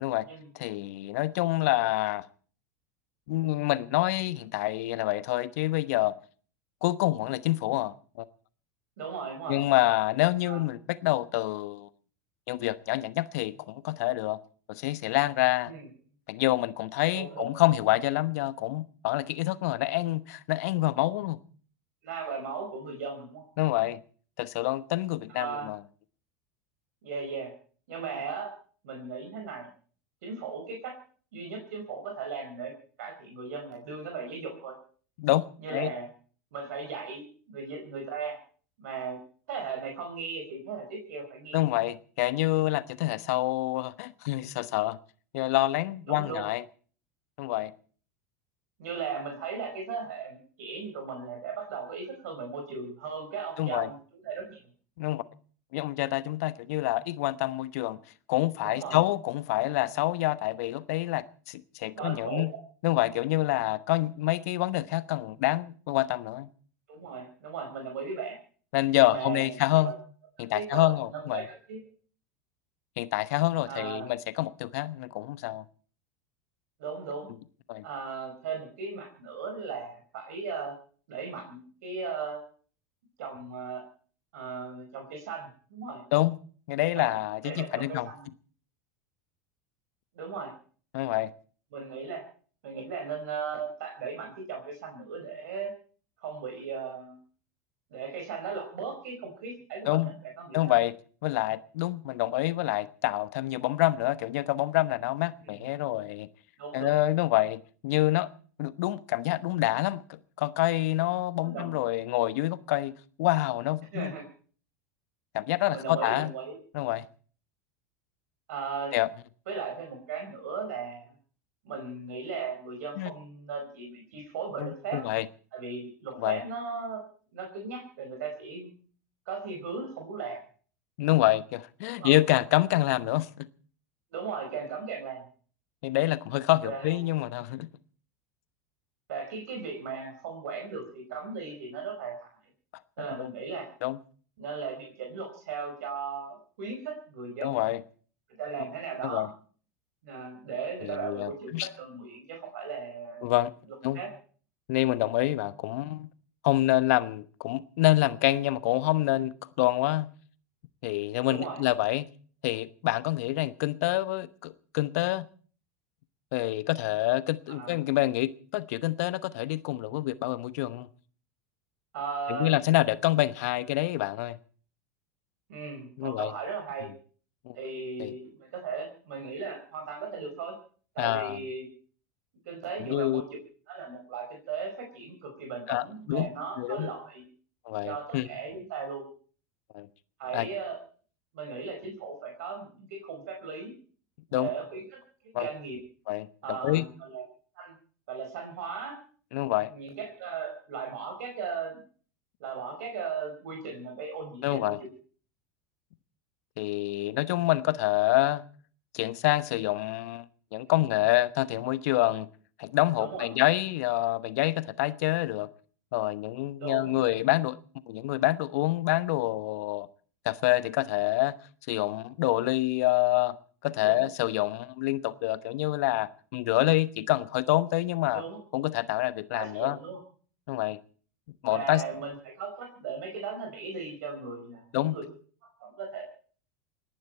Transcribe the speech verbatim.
Đúng vậy. Thì nói chung là, ừm, mình nói hiện tại là vậy thôi chứ bây giờ cuối cùng vẫn là chính phủ à. Ờ. Đúng rồi. Nhưng mà nếu như Ờ. mình bắt đầu từ những việc nhỏ nhặt nhất thì cũng có thể được, rồi sẽ sẽ lan ra. Ừm. Mặc dù mình cũng thấy Đúng, cũng đúng. không hiệu quả cho lắm do cũng vẫn là cái ý thức rồi nó ăn nó ăn vào máu luôn. Na vào máu của người dân, đúng hông? Đúng vậy, thực sự luôn, tính người Việt Nam mình Ờ. mà. Yeah, yeah. Nhưng mà á, mình nghĩ thế này, chính phủ cái cách duy nhất chính phủ có thể làm để cải thiện người dân là đưa nó vào giáo dục thôi. Đúng, Như đấy. là mình phải dạy người d người ta, mà thế hệ này không nghe thì thế hệ tiếp theo phải nghe. Đúng vậy, kiểu như, làm cho thế hệ sau hơi sợ sợ, như lo lắng, Đúng, quan đúng. ngại, đúng vậy. Như là mình thấy là cái thế hệ trẻ như tụi mình là đã bắt đầu có ý thức hơn về môi trường hơn các ông Đúng cha vậy. ông chúng ta rất nhiều. Đúng vậy, với ông cha ta chúng ta, kiểu như là, ít quan tâm môi trường, cũng Đúng phải rồi. xấu cũng phải là xấu do tại vì lúc đấy là s sẽ có Đói những khổ. đúng vậy, kiểu như là, có mấy cái vấn đề khác cần đáng phải quan tâm nữa. Đúng rồi, đúng rồi, mình đồng ý với bạn. Nên giờ hôm Mà nay khá hơn, nó nó cần hiện tại thiết khá hơn thôi, rồi, nó đúng quá vậy. cần thiết. Hiện tại khá hơn rồi thì À. mình sẽ có mục tiêu khác nên cũng hông sao. Đúng, đúng. Ừm, vậy. Ờ, thêm một cái mặt nữa là phải, ơ, đẩy mạnh cái, ơ, trồng, ờ, ờ, trồng cây xanh, đúng rồi. Đúng, cái đấy Phải là chắc phải chắn phải trồng nên cây trồng. xanh. Đúng rồi. Đúng vậy. Mình nghĩ là mình nghĩ là nên, ơ, tại đẩy mạnh cái trồng cây xanh nữa để không bị, ờ để cây xanh nó lọc bớt cái không khí thải của mình Đúng, á, bạn có nghĩ đúng sao? vậy. Với lại đúng, mình đồng ý, với lại tạo thêm nhiều bóng râm nữa, kiểu như, có bóng râm là nó mát Ừm. mẻ rồi, Đúng, đúng. ờ, đúng vậy, như nó được đúng cảm giác đúng đã lắm, c có cây nó bóng Mình râm đồng rồi ngồi dưới gốc cây, wow, nó cảm giác rất là Mình khó đồng ý, mình tả, đồng ý. đúng vậy. Ờ, Thiệt. với lại thêm một cái nữa là mình nghĩ là người dân Ừm. không nên chỉ bị chi phối bởi Đúng, luật pháp, đúng vậy. tại vì luật Đúng vậy. pháp nó nó cứng nhắc rồi người ta sẽ có thiên hướng không muốn làm. Đúng vậy, kiểu, kiểu như, Ờ. càng cấm càng làm nữa. Đúng rồi, càng cấm càng làm. Thì đấy là cũng hơi khó hiểu tí Và nhưng mà thôi. và cái cái việc mà không quản được thì cấm đi thì nó rất là hại, nên là mình nghĩ là Đúng. nên là điều chỉnh luật sao cho khuyến khích người Đúng dân vậy. người ta làm thế nào Đúng vậy. đó, ờ, để người ta Thì, bảo vệ ờ môi trường một cách tự nguyện chứ không phải là Vâng, luật đúng. pháp. Ni mình đồng ý và cũng không nên làm cũng nên làm căng nhưng mà cũng hông nên cực đoan quá. Thì theo mình Đúng rồi. là vậy, thì bạn có nghĩ rằng kinh tế với c kinh tế thì có thể kinh Ờ. t bạn nghĩ phát triển kinh tế nó có thể đi cùng được với việc bảo vệ môi trường hông? Kiểu như, Ờ. làm thế nào để cân bằng hai cái đấy bạn ơi? Ừm, Như một câu vậy. hỏi rất là hay. Ừm. Ừm, Thì thì mình có thể mình nghĩ là hoàn toàn có thể được thôi, tại À. vì kinh tế Kiểu dựa vào như môi trường nó là một loại kinh tế phát triển cực kỳ bền À, vững đúng, và nó có đúng. lợi Vậy, cho tất ừm. cả chúng ta luôn. Ừm, à Phải, ơ mình nghĩ là chính phủ phải có những cái khung pháp lý Đúng. để khuyến khích các Vâng, doanh nghiệp, vậy, đồng ờ, ý. gọi là, xanh gọi là, xanh hóa Đúng vậy. những các, ơ loại bỏ các, ơ loại bỏ các, ơ, quy trình mà gây ô nhiễm Đúng về môi vậy. trường. Thì nói chung mình có thể chuyển sang sử dụng những công nghệ thân thiện môi trường, hạt đóng hộp Đúng rồi. bằng giấy, ờ, bằng giấy có thể tái chế được, rồi những, ơ, Đúng. người bán đồ những người bán đồ uống, bán đồ cà phê thì có thể sử dụng đồ ly, ơ, có thể Đúng. sử dụng liên tục được, kiểu như là, ừm, rửa ly chỉ cần hơi tốn tí nhưng mà Đúng. cũng có thể tạo ra việc Tái làm sử nữa. dụng luôn. Đúng vậy, một tái Và s mình phải có cách để mấy cái đó nó rẻ đi cho người, à, những Đúng. người vẫn có thể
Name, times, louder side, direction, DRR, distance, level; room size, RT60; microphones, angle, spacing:
voice 1, 0.5-2.3 3.3-6.1 6.8-8.2 9.5-11.9 12.5-14.4 14.7-15.7 16.3-21.4 23.6-24.0 24.4-25.8 35.2-35.9 41.5-45.0 45.3-46.6 47.4-47.7 53.6-53.9 55.0-55.2 55.7-58.0 58.3-62.5 62.8-66.5 68.7-69.9 70.4-71.4 73.0-75.6 77.7-77.8 86.1-86.4 86.7-88.1 90.9-91.3 99.9-100.1 100.5-100.9 101.2-106.3 106.7-108.3 108.6-112.9 113.2-114.1 115.3-116.3 116.7-117.0 118.9-119.1 123.0-123.1 124.6-125.3 126.2-126.4 131.0-133.5 135.8-137.7 143.2-143.3 143.8-144.0 147.4-147.8 149.0-149.3 150.8-151.7 153.2-153.5 153.8-154.0 154.7-156.1 156.4-160.1 160.8-162.1 162.4-165.3 166.3-170.9 172.3-174.4 176.0-176.3 177.4-177.6 178.0-178.1 181.0-181.4 182.8-183.2 185.7-186.3 186.6-186.9 187.7-188.3 189.7-189.9 190.3-190.5 194.3-194.5 195.3-195.5 196.1-196.8 199.3-199.7 204.4-204.8 206.6-208.4 208.9-210.2 210.5-212.3 212.6-215.5 215.9-217.6 217.9-219.9 220.2-221.3 221.7-223.4 223.6-228.2 228.5-229.8 230.5-230.8 231.4-231.8 234.7-235.0, left 17 dB, 60° left, 16 dB, 1.0 m, -27 dB
voice 2, 9.0-9.6 10.5-10.6 15.7-15.9 17.1-17.5 22.0-23.4 25.3-25.7 27.0-27.5 27.9-28.5 28.8-29.7 30.2-31.0 31.3-32.7 33.0-34.7 35.6-36.1 36.5-38.4 38.8-39.2 39.5-41.6 46.1-46.4 48.8-54.6 58.6-59.0 61.9-62.4 66.9-68.4 68.9-69.5 69.8-69.9 70.5-71.8 73.7-74.1 76.8-77.3 77.8-80.7 81.1-82.4 83.2-83.8 84.3-86.0 87.0-87.2 87.4-88.2 90.1-90.5 91.7-92.2 92.6-95.7 96.2-97.1 97.9-100.7 105.4-105.5 106.6-107.0 111.4-111.7 113.9-114.3 115.7-116.6 118.5-119.0 119.5-121.1 121.6-125.0 125.5-127.0 127.3-128.7 129.3-130.4 132.0-132.2 134.1-135.2 136.6-137.1 139.1-142.3 143.0-143.7 144.4-147.6 148.4-149.3 150.0-153.3 153.9-154.1 161.2-161.6 167.5-167.8 171.9-172.6 175.5-176.9 177.5-180.6 180.9-181.7 182.4-183.2 183.7-187.2 187.8-189.0 190.2-190.8 191.3-193.7 194.3-195.0 195.3-195.8 196.4-197.2 197.6-197.7 198.1-199.0 199.7-201.8 202.4-204.9 213.0-213.3 216.6-217.2 223.8-224.0 228.1-228.4 229.3-230.0 231.5-235.0 235.6-236.0, right 5 dB, 65° right, 3 dB, 4.9 m, -37 dB
28.5 x 11.0 x 4.4 m, 0.43 s
figure-of-eight pair, 80°, 9 cm